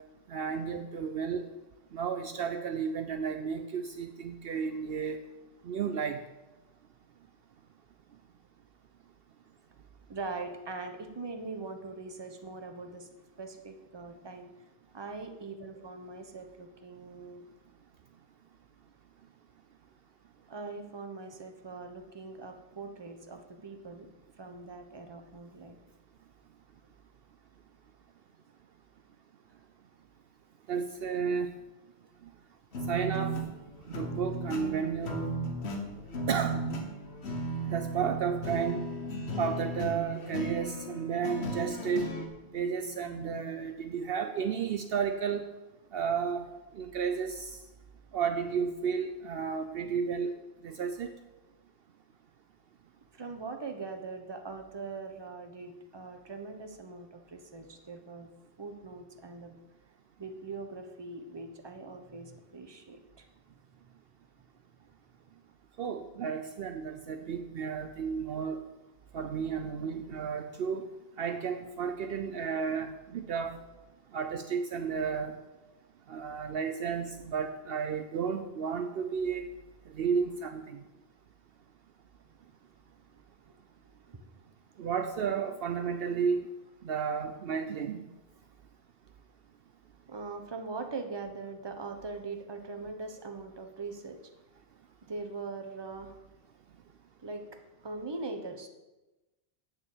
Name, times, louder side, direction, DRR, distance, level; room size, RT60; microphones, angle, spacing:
voice 1, 0.3-1.4 1.9-5.2 5.6-6.2 30.7-31.5 32.9-33.4 33.9-35.4 36.3-36.6 37.7-38.8 39.4-42.1 42.5-45.5 45.9-46.4 46.7-47.6 48.1-50.3 50.6-51.1 65.8-68.6 69.1-70.8 71.2-73.5 74.1-75.4 76.1-79.5 79.9-80.8 84.8-86.5 86.8-88.0, right 6 dB, 65° right, 8 dB, 0.8 m, -32 dB
voice 2, 10.1-13.1 13.4-14.5 14.9-17.4 20.5-24.1 24.4-25.8 42.1-43.4 53.1-58.3 58.6-59.6 60.2-63.3 83.4-83.5 90.1-94.2 95.1-96.2 97.2-97.4 97.8-98.7, right 3 dB, 25° right, 5 dB, 0.9 m, -42 dB
sound 1, 32.7-42.3, right 1 dB, 75° left, 1.5 m, -35 dB
8.3 x 7.0 x 7.1 m, 1.1 s
omnidirectional pair, 1.1 m